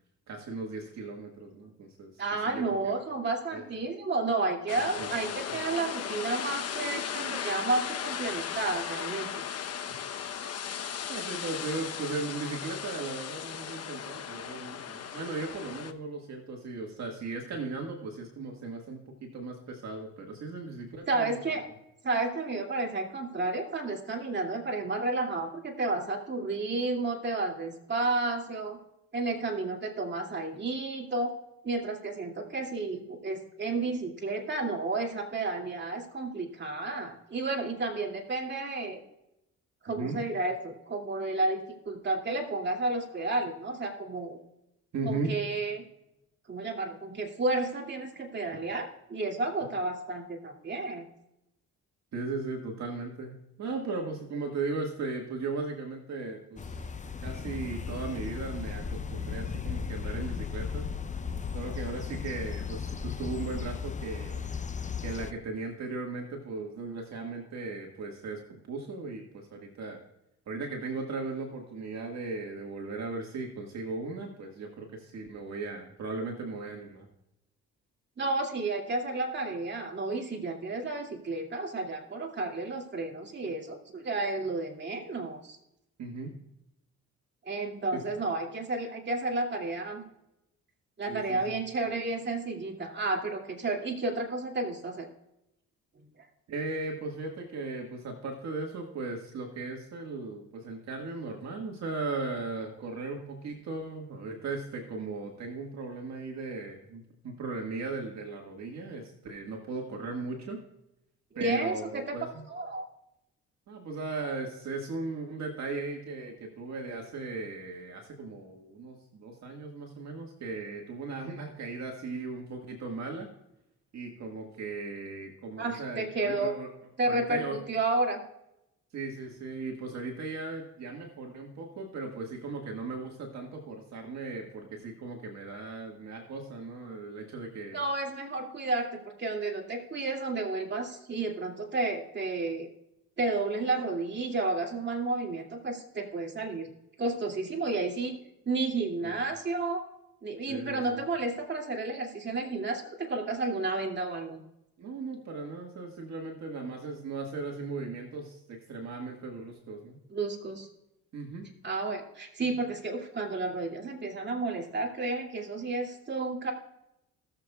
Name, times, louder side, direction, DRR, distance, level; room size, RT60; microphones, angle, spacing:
voice 1, 0.3-2.8 3.5-3.6 5.0-5.1 5.5-5.6 6.8-7.4 11.1-21.4 39.9-40.2 44.9-45.3 48.5-48.6 52.1-56.9 57.2-60.9 61.5-64.4 65.0-70.0 70.5-77.1 86.0-86.3 87.9-88.0 91.1-91.6 96.5-110.6 111.4-112.4 113.7-123.3 123.9-126.7 127.0-127.6 128.9-137.8 149.0-149.2 150.5-151.0 154.8-160.0 161.1-161.5, right 3 dB, 60° right, 1 dB, 1.8 m, -37 dB
voice 2, 2.2-9.3 21.1-21.7 22.0-28.8 29.1-31.4 31.6-39.0 39.8-44.4 45.0-45.8 46.5-51.1 78.2-85.6 87.4-90.0 91.0-95.1 96.2-96.3 111.3-112.9 125.6-126.5 127.0-128.2 137.7-142.7 143.2-146.7 147.0-148.2 148.4-149.9 150.2-154.4 160.1-160.7 161.6-166.5, right 2 dB, 35° right, 0 dB, 2.6 m, -31 dB
sound 1, 4.7-15.9, left 8 dB, 55° left, 1.0 m, -36 dB
sound 2, 56.6-65.3, left 6 dB, 25° left, 0.7 m, -36 dB
19.5 x 7.1 x 2.4 m, 0.86 s
cardioid pair, 90°, 30 cm